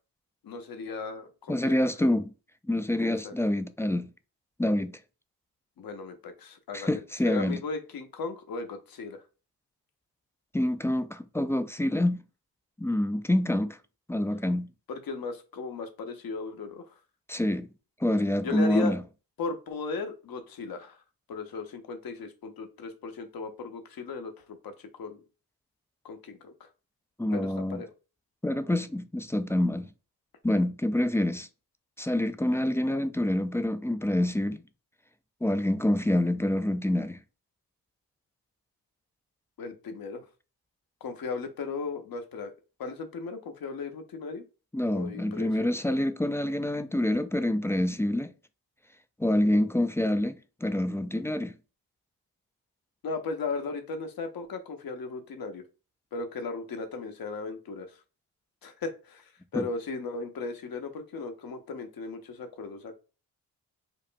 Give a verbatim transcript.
No sería No serías complicado. tú, no serías Exacto. David Al. David. Bueno, mi pex, hágale. Sí, ¿Ser hágale. amigo de King Kong o de Godzilla? King Kong o Godzilla. Mm, King Kong, más bacán. Porque es más, como más parecido a Aurora. Sí, podría Yo le como... haría por poder Godzilla. Por eso cincuenta y seis punto tres por ciento va por Godzilla y el otro parche con, con King Kong. Pero está No, parejo. pero pues no está tan mal. Bueno, ¿qué prefieres? ¿Salir con alguien aventurero pero impredecible o alguien confiable pero rutinario? El primero. Confiable, pero. No, espera. ¿Cuál es el primero? ¿Confiable y rutinario? ¿O No, el primero es impredecible? salir con alguien aventurero pero impredecible o alguien confiable pero rutinario. No, pues la verdad, ahorita en esta época, confiable y rutinario. Pero que la rutina también sean aventuras. Pero sí, no, impredecible no, porque uno como también tiene muchos acuerdos a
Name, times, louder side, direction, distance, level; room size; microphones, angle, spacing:
voice 1, 0.4-1.7 2.0-2.1 3.0-3.3 5.8-9.2 14.9-17.0 18.4-19.0 19.4-21.0 21.3-25.2 26.0-26.7 27.3-27.9 39.6-40.3 41.0-42.5 42.8-44.4 44.9-45.7 53.0-55.6 56.1-58.0 58.6-62.9, left 4 dB, 60° left, 0.9 m, -36 dB
voice 2, 1.5-2.3 2.7-4.1 4.6-4.9 6.7-7.6 10.5-12.2 12.8-13.8 14.1-14.7 17.3-17.7 18.0-19.0 27.2-27.8 28.4-29.9 30.4-31.5 32.0-34.6 35.4-37.2 44.7-48.3 49.2-51.5 59.5-59.7, left 1 dB, 5° left, 0.3 m, -27 dB
5.1 x 2.2 x 2.5 m
cardioid pair, 65°, 40 cm